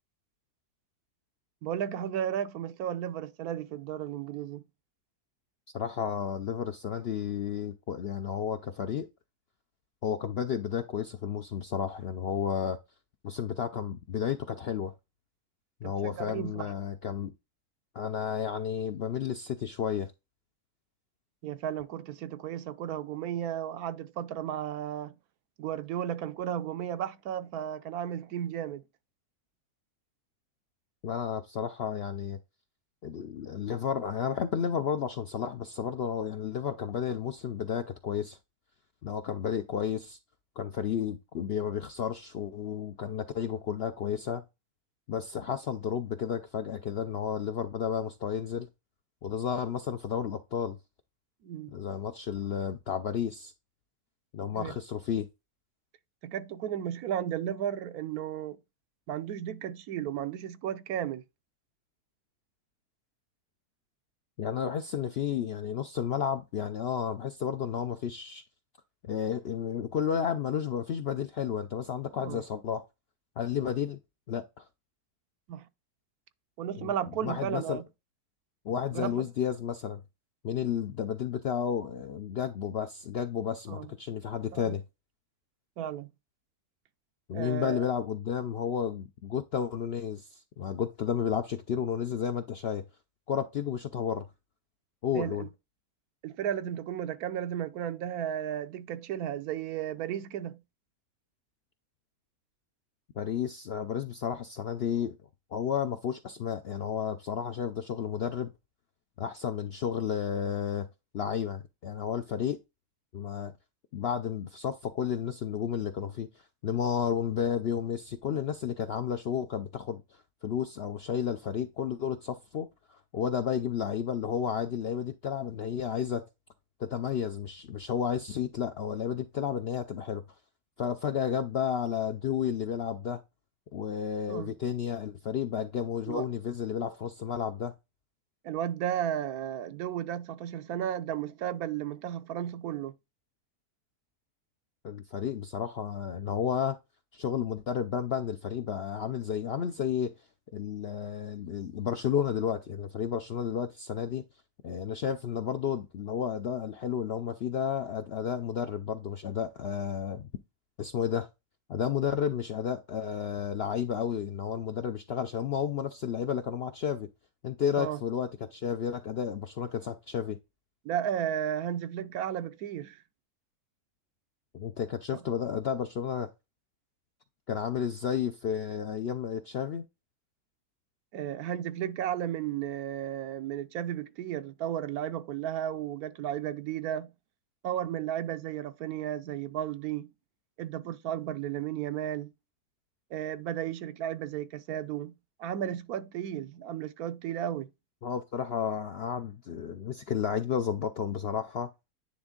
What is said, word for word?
بقول لك يا حوده، ايه رايك في مستوى الليفر السنه دي في الدوري الانجليزي؟ بصراحة الليفر السنة دي كو- يعني هو كفريق. هو كان بادئ بداية كويسة في الموسم بصراحة. يعني هو الموسم بتاعه كان بدايته كانت حلوة. اللي انت هو بتشجع مين فاهم صح؟ آه، كان. أنا يعني بميل للسيتي شوية. هي فعلا كره السيتي كويسه، كره هجوميه، وقعدت فتره مع جوارديولا كان كره هجوميه بحته، فكان عامل تيم جامد. أنا بصراحة يعني ال- الليفر، يعني أنا بحب الليفر برضه عشان صلاح، بس برضه يعني الليفر كان بادئ الموسم بداية كانت كويسة. إن هو كان بادئ كويس، كان فريق بي- ما بيخسرش، وكان نتائجه كلها كويسة. بس حصل دروب كده فجأة كده، ان هو الليفر بدأ بقى مستواه ينزل. وده ظهر مثلا في دوري الأبطال، مم. زي الماتش ال- بتاع باريس اللي هما أيوة. خسروا فيه. تكاد تكون المشكله عند الليفر انه ما عندوش دكه تشيله، ما عندوش سكواد كامل. يعني انا بحس ان في يعني نص الملعب، يعني اه بحس برضه ان هو مفيش. آه كل لاعب ملوش، مفيش بديل حلو. انت مثلا عندك واحد زي اه، صلاح، هل ليه بديل؟ لا. صح. ونص الملعب كله واحد فعلا مثلا، اه. واحد زي لويس جرافيك. جياز مثلا، مين البديل بتاعه؟ آه، جاكبو بس، جاكبو بس ما اه، اعتقدش ان في حد اه، تاني. فعلا. مين بقى اللي آه. بيلعب قدام؟ هو جوتا ونونيز. ما جوتا ده ما بيلعبش كتير، ونونيز زي ما انت شايف الكرة بتيجي وبيشوطها بره. هي قول قول. الفرقه لازم تكون متكامله، لازم يكون عندها دكه تشيلها زي باريس كده. باريس آه، باريس بصراحة السنة دي هو ما فيهوش أسماء. يعني هو أنا بصراحة شايف ده شغل مدرب أحسن من شغل آه، لعيبة. يعني هو الفريق ما بعد في صفى كل الناس النجوم اللي كانوا فيه، نيمار ومبابي وميسي، كل الناس اللي كانت عاملة شو وكانت بتاخد فلوس أو شايلة الفريق، كل دول اتصفوا. وده بقى يجيب لعيبة اللي هو عادي. اللعيبة دي بتلعب إن هي عايزة تتميز، مش مش هو عايز صيت. لا، هو اللعيبة دي بتلعب إن هي هتبقى حلوة. ففجأة جاب بقى على دوي اللي بيلعب ده، اه، وفيتينيا الفريق بقى جاب، وجواو الو- نيفيز اللي بيلعب في نص الملعب ده. الواد ده، دو ده تسعتاشر سنة، ده مستقبل لمنتخب فرنسا كله. الفريق بصراحة ان هو شغل المدرب بان بقى ان الفريق بقى عامل زي عامل زي ال- ال- برشلونة دلوقتي. يعني فريق برشلونة دلوقتي السنة دي، آه، انا شايف ان برضو اللي هو اداء الحلو اللي هم فيه ده أد- اداء مدرب برضو، مش اداء آه اسمه ايه ده، اداء مدرب مش اداء آه لعيبة قوي. ان هو المدرب اشتغل عشان هم هم نفس اللعيبة اللي كانوا مع تشافي. انت ايه رايك في اه، الوقت كانت تشافي؟ ايه رايك اداء برشلونة كان ساعة تشافي؟ لا، آه هانز فليك أعلى بكتير. انت كنت شفت بدأ- اداء برشلونة كان عامل ازاي في ايام تشافي؟ آه هانز فليك أعلى من آه من تشافي بكتير، طور اللعيبة كلها وجاته لعيبة جديدة. طور من لعيبة زي رافينيا، زي بالدي. ادى فرصة أكبر للامين يامال. آه بدأ يشرك لعيبة زي كاسادو. عمل سكواد تقيل، عمل سكواد تقيل أوي. هو بصراحة قعد مسك اللعيبة ظبطهم بصراحة.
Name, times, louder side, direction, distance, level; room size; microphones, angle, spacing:
voice 1, 1.6-4.6 15.8-16.7 21.4-25.1 25.6-28.8 51.4-51.7 54.5-54.8 56.2-58.6 59.1-61.2 72.2-72.4 75.5-75.7 76.6-77.8 78.9-79.3 83.7-83.9 84.5-84.8 85.8-86.1 87.3-87.8 95.1-95.5 96.2-100.6 134.3-134.5 136.1-136.3 138.4-142.9 167.8-168.0 170.8-173.0 181.1-187.1 187.6-190.1 190.6-192.3 193.1-195.1 195.4-197.7, right 10 dB, 80° right, 1.1 m, -34 dB
voice 2, 5.7-9.1 10.0-12.8 13.2-14.9 15.8-17.3 17.9-20.1 31.0-32.4 33.0-38.4 39.0-40.2 40.6-44.4 45.1-48.7 49.2-50.8 51.7-53.5 54.3-55.3 64.4-68.4 69.0-72.8 73.4-74.0 74.3-74.6 76.8-76.9 77.2-77.8 78.6-80.0 80.4-84.8 87.3-92.8 93.3-94.3 95.0-95.5 103.2-105.2 105.5-108.5 109.2-110.9 111.1-112.6 113.1-113.5 113.9-116.3 116.6-120.0 120.4-126.2 126.8-130.2 130.8-133.2 133.7-137.7 144.8-146.8 147.1-150.1 150.5-154.2 154.6-160.3 160.8-161.3 161.7-167.1 167.4-170.4 174.5-176.3 177.5-179.8 198.0-201.7, left 8 dB, 70° left, 0.6 m, -32 dB
9.7 x 3.4 x 3.7 m
omnidirectional pair, 1.6 m